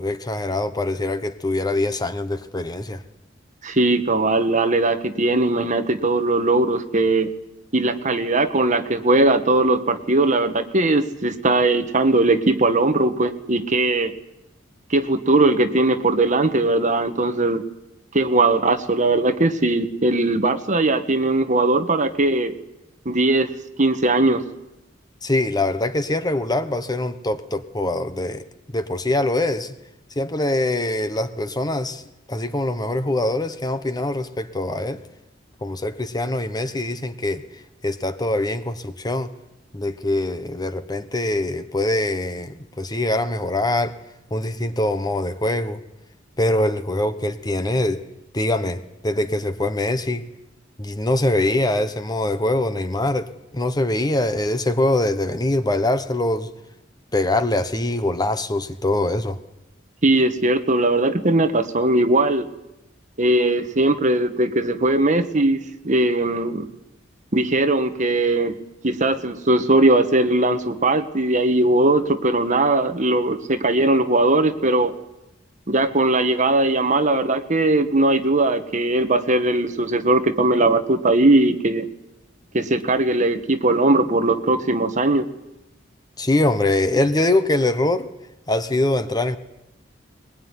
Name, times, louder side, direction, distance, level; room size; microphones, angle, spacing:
voice 1, 0.0-3.0 25.2-28.4 28.7-29.7 30.2-32.0 32.3-35.0 35.6-37.4 37.8-39.3 39.7-43.9 44.3-45.8 46.4-48.0 48.3-50.3 50.8-53.3 53.5-56.5 57.1-59.4 86.2-88.1 88.5-89.4, left 1 dB, 20° left, 1.2 m, -23 dB
voice 2, 3.6-7.3 7.7-14.1 14.9-17.6 18.1-22.5 23.0-23.5 23.8-24.4 60.0-62.5 63.2-66.7 67.3-68.5 68.8-74.9 75.7-81.8 82.5-85.2, right 2 dB, 40° right, 1.5 m, -19 dB
21.5 x 21.0 x 9.8 m
head